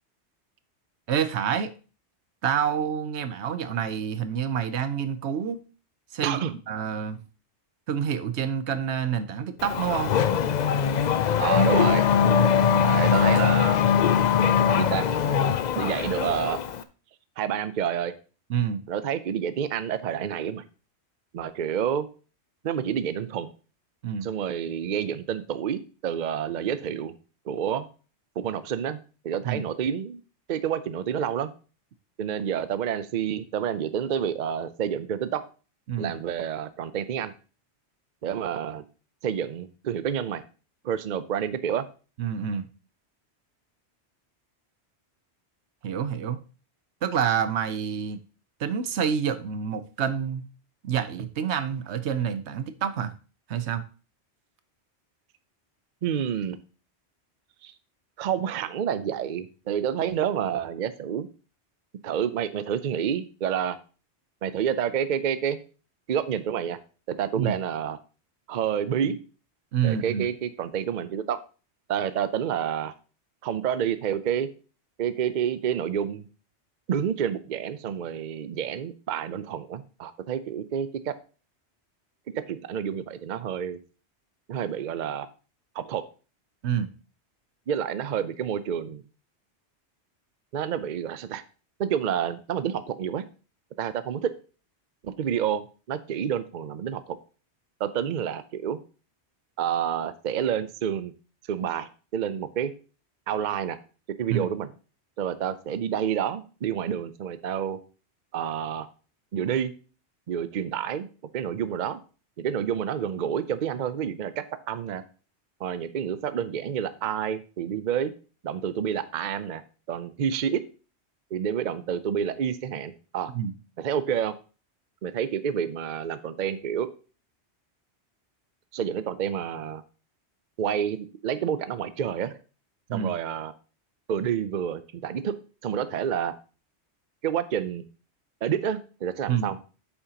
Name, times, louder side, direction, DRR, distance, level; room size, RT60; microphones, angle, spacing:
voice 1, 1.1-1.7 2.4-5.6 6.1-7.2 7.9-10.1 18.5-18.8 24.0-24.3 29.4-29.6 35.9-36.1 42.2-42.7 45.8-46.4 47.0-48.2 48.6-50.4 50.8-53.1 53.5-53.8 67.3-67.6 69.7-70.3 86.6-86.9 104.3-104.5 123.3-123.6 132.9-133.1 139.3-139.5, right 8 dB, 80° right, 12 dB, 1.0 m, -27 dB
voice 2, 6.2-6.5 11.4-12.0 12.8-13.8 14.8-15.0 15.8-16.6 17.4-18.1 18.9-20.6 21.3-22.1 22.6-23.5 24.2-27.1 27.5-27.9 28.4-30.2 30.5-31.5 32.2-35.4 36.0-37.3 38.2-38.8 39.2-40.4 40.8-41.9 56.0-56.6 57.6-57.7 58.2-61.3 62.0-63.8 64.4-65.6 66.1-66.8 67.1-68.0 68.5-69.2 69.8-71.4 71.9-72.9 73.4-74.5 75.0-76.3 76.9-81.1 82.3-83.8 84.5-85.3 85.8-86.0 87.7-89.0 90.5-91.4 91.8-93.2 93.8-94.3 95.0-97.2 97.8-98.8 99.6-101.1 101.5-102.7 103.3-103.8 104.2-104.7 105.2-107.8 108.3-108.9 109.3-109.7 110.3-111.1 111.3-112.0 112.4-115.0 115.6-118.1 118.4-119.6 119.9-120.6 121.3-123.3 123.8-124.3 125.0-126.9 128.7-129.8 130.6-132.4 132.9-133.5 134.1-135.3 135.6-136.3 137.2-137.8 138.4-139.6, right 9 dB, 55° right, 13 dB, 0.6 m, -29 dB
Race car auto racing / Accelerating revving vroom, 9.6-16.8, left 7 dB, 55° left, 0.5 m, -22 dB
8.7 x 7.1 x 2.9 m, 0.35 s
omnidirectional pair, 1.1 m